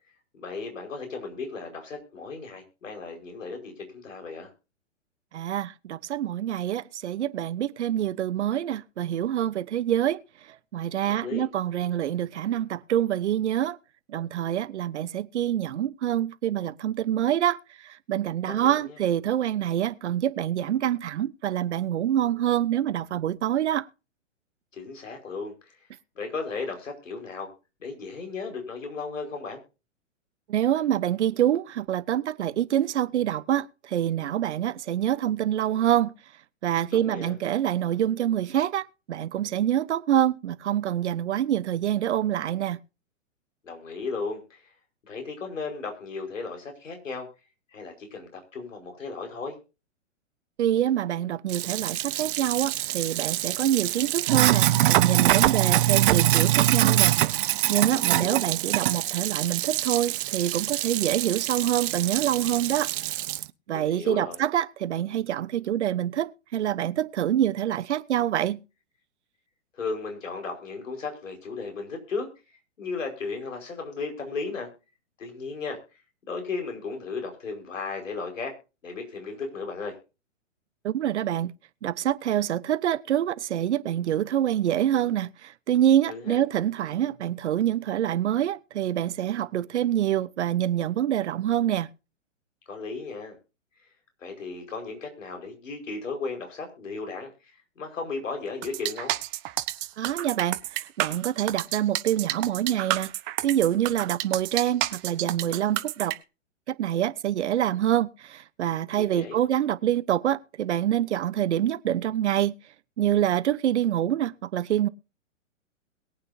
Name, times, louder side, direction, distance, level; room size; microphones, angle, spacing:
voice 1, 0.3-4.5 11.1-11.5 18.4-19.0 24.7-25.8 26.2-27.5 27.8-29.6 36.9-37.4 43.6-44.6 45.0-47.3 47.7-49.6 57.9-58.4 63.7-64.4 69.7-74.7 75.2-75.8 76.3-78.5 78.8-79.9 86.1-86.4 92.7-93.4 94.2-99.1 109.0-109.4, left 4 dB, 75° left, 5.3 m, -35 dB
voice 2, 5.3-10.2 10.7-13.8 14.1-23.9 30.5-36.1 36.6-42.8 50.6-62.9 63.7-68.6 80.8-81.5 81.8-91.9 100.0-103.1 103.4-106.1 106.7-112.5 113.0-114.9, right 11 dB, 60° right, 1.1 m, -26 dB
Sink (filling or washing), 51.5-63.4, right 14 dB, 45° right, 0.6 m, -24 dB
sound 1, 98.6-106.1, right 17 dB, 30° right, 1.0 m, -30 dB
22.0 x 8.9 x 2.8 m
hypercardioid pair, 125°, 38 cm